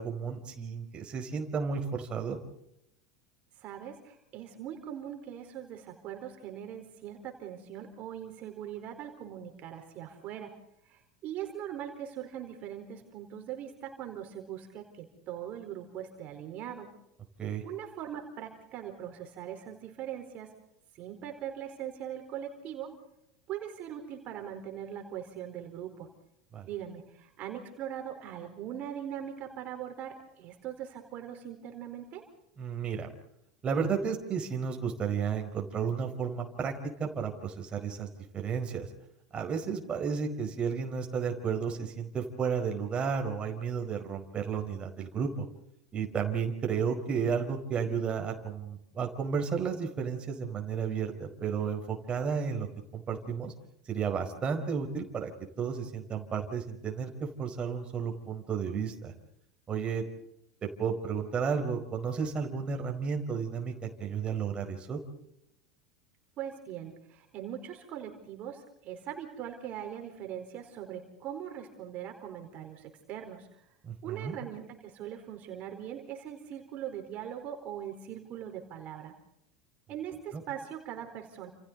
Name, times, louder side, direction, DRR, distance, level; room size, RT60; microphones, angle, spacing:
voice 1, 0.0-2.4 17.4-17.6 26.5-26.7 32.6-33.1 33.6-38.1 38.3-38.9 39.3-45.4 45.9-52.7 52.9-53.5 53.9-55.3 55.6-59.1 59.7-60.0 60.6-65.0 73.8-74.3 80.3-80.4, right 6 dB, 30° right, 3 dB, 4.7 m, -32 dB
voice 2, 3.5-10.5 10.8-16.9 17.6-20.5 20.9-22.9 23.5-26.1 26.6-32.2 66.4-73.7 74.0-79.1 79.9-81.5, right 10 dB, 45° right, 4 dB, 4.4 m, -41 dB
30.0 x 28.5 x 4.1 m, 0.79 s
hypercardioid pair, 80°, 4 cm